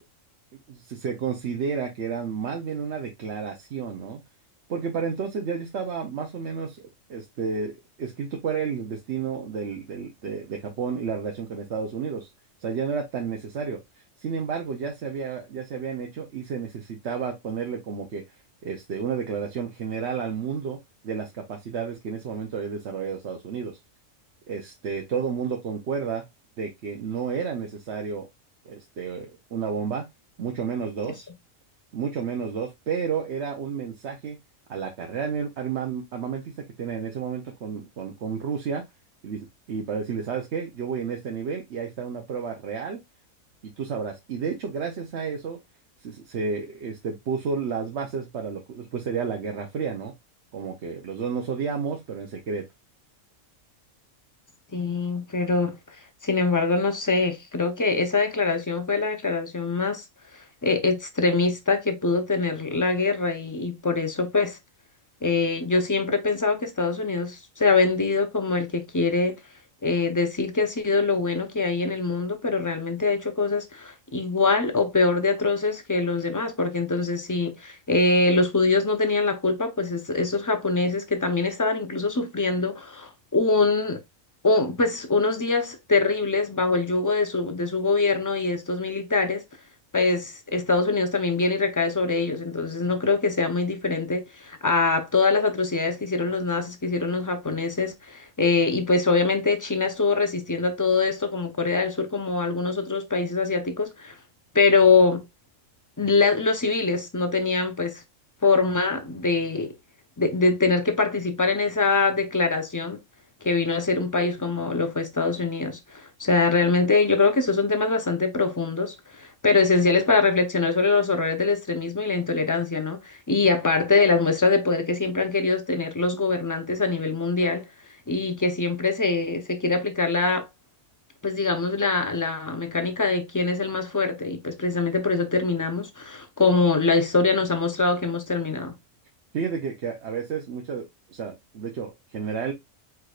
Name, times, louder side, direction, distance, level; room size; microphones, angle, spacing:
voice 1, 0.5-4.2 4.7-6.8 7.1-12.3 12.6-13.8 14.2-18.2 18.6-20.8 21.0-23.8 24.5-26.2 26.6-28.3 28.6-30.0 30.4-31.3 31.9-34.4 34.7-38.8 39.2-43.0 43.6-45.6 46.0-50.1 50.5-52.6 139.3-142.5, right 6 dB, 60° right, 1.0 m, -31 dB
voice 2, 54.7-55.7 56.2-60.0 60.6-64.6 65.2-69.3 69.8-84.0 84.4-89.4 89.9-104.2 104.5-105.2 106.0-108.0 108.4-109.7 110.2-113.0 113.4-127.7 128.1-130.5 131.2-138.7, left 3 dB, 25° left, 0.5 m, -23 dB
4.8 x 4.6 x 2.4 m
omnidirectional pair, 1.4 m